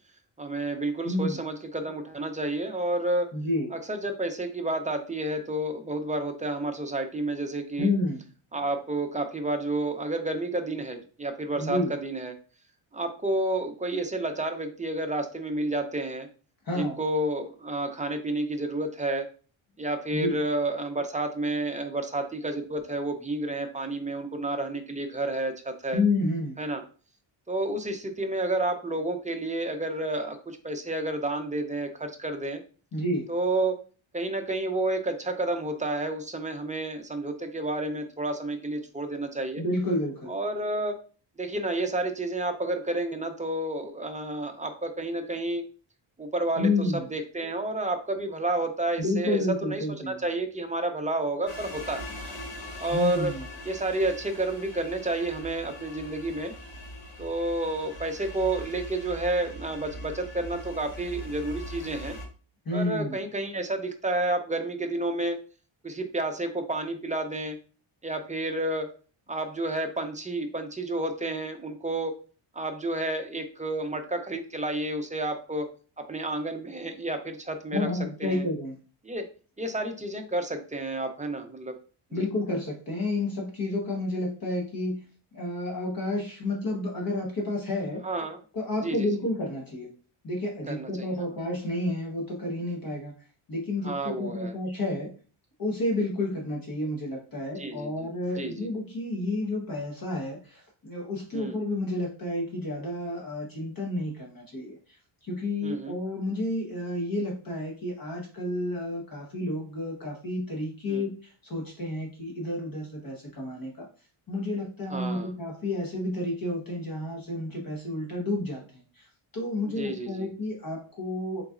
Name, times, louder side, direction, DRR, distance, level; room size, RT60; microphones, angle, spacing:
voice 1, 0.4-3.3 3.7-7.9 8.5-12.3 12.9-16.3 16.7-19.3 19.8-26.0 26.6-26.8 27.5-32.6 33.3-33.8 34.1-39.6 40.3-41.0 41.4-45.6 46.2-52.0 52.8-53.3 53.6-56.5 57.2-62.2 62.7-65.4 65.8-67.6 68.0-68.9 69.3-72.1 72.5-75.7 76.0-77.9 78.2-78.4 79.0-79.3 79.6-81.8 82.1-82.2 88.0-88.4 88.8-89.1 90.7-91.1 93.8-94.6 97.5-98.1 98.4-98.7 101.3-101.6 105.6-105.9 110.9-111.1 114.9-115.3 119.7-120.3, right 2 dB, 15° right, 5 dB, 0.4 m, -30 dB
voice 2, 1.0-1.4 3.3-3.7 7.8-8.2 11.6-11.9 16.6-16.9 20.1-20.4 25.9-26.6 32.9-33.3 39.6-40.3 46.6-47.1 49.0-50.2 52.9-53.4 62.6-63.2 77.7-78.7 82.1-85.0 85.3-88.0 88.5-89.9 90.2-93.1 93.5-95.1 95.6-104.8 105.2-113.9 114.3-119.1 119.3-121.4, left 2 dB, 45° left, -1 dB, 1.1 m, -30 dB
sound 1, 51.5-62.3, left 1 dB, 60° left, 1.5 m, -41 dB
4.0 x 3.9 x 2.4 m, 0.38 s
wide cardioid pair, 135°, 50 cm